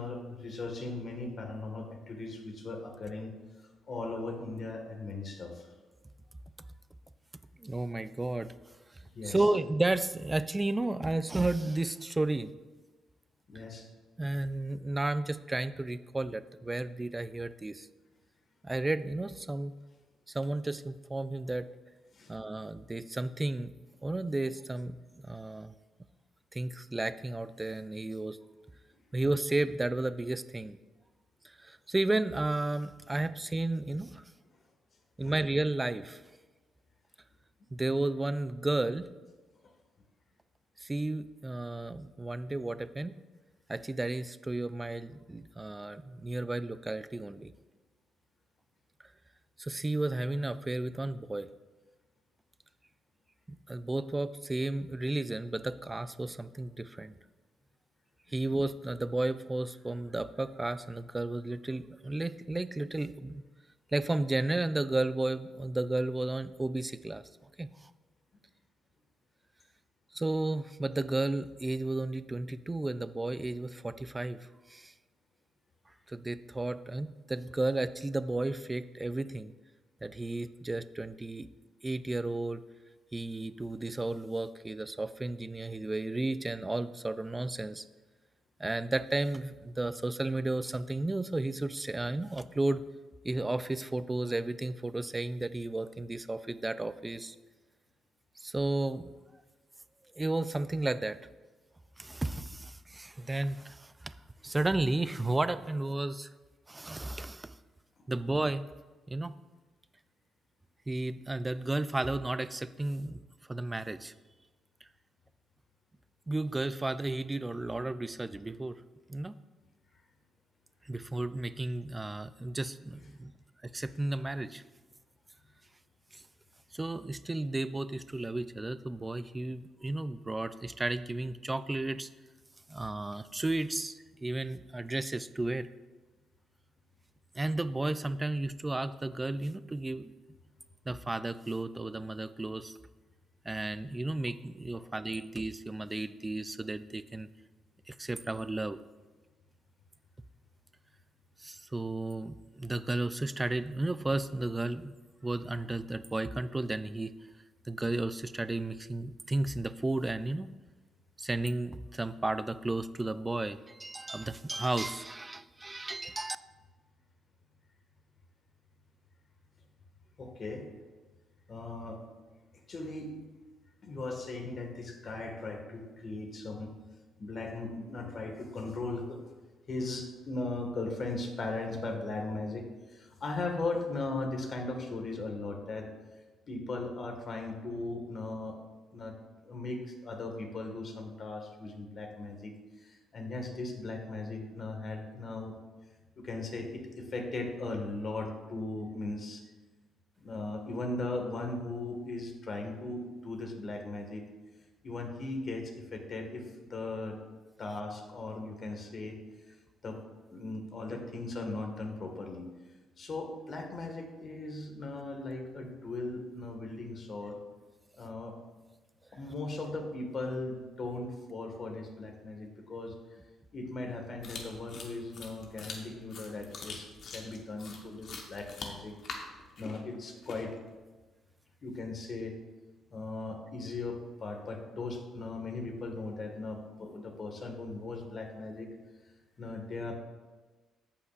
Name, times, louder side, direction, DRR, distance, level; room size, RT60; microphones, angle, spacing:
voice 1, 0.0-3.3 3.9-5.7 9.1-9.6 13.5-13.9 22.1-22.3 33.1-33.3 35.2-35.4 39.6-39.7 58.3-58.4 108.0-108.1 123.0-123.1 144.7-144.8 170.2-170.7 171.5-172.0 172.7-173.1 173.8-176.7 177.2-179.2 179.7-185.9 186.5-188.6 188.9-189.2 189.4-195.5 196.2-199.4 200.2-204.2 204.8-207.2 207.6-209.2 209.5-209.6 209.8-210.0 210.3-212.5 213.0-217.4 218.0-218.4 219.1-222.9 223.5-226.9 227.1-228.9 229.3-230.6 231.6-232.3 232.9-238.7 239.4-239.9, left 2 dB, 45° left, 3 dB, 1.6 m, -38 dB
voice 2, 7.6-8.5 9.2-12.5 14.2-17.9 18.6-19.7 20.3-21.7 22.3-23.7 24.0-25.7 26.5-28.4 29.1-30.8 31.4-34.2 35.2-36.2 37.7-39.1 40.8-43.2 43.7-47.5 49.6-51.5 53.5-57.2 58.3-63.4 63.9-67.2 67.6-67.9 70.1-74.4 74.7-74.9 76.1-79.5 80.0-81.5 81.8-82.6 83.1-87.9 88.6-92.9 93.2-97.4 98.4-99.1 100.1-101.2 102.0-104.1 104.4-106.3 106.7-107.5 108.1-108.6 109.1-109.3 110.9-113.2 113.5-114.1 116.3-118.8 119.1-119.3 120.8-123.3 123.6-124.6 126.1-126.2 126.7-132.1 132.7-135.7 137.4-140.1 140.9-142.8 143.4-147.3 147.9-148.8 151.4-154.9 155.2-157.1 157.7-160.5 161.2-166.4, right 2 dB, 20° right, 13 dB, 0.4 m, -33 dB
sound 1, 224.2-230.7, left 4 dB, 65° left, 1.3 m, -44 dB
15.5 x 5.6 x 2.5 m, 1.3 s
cardioid pair, 90°, 0 cm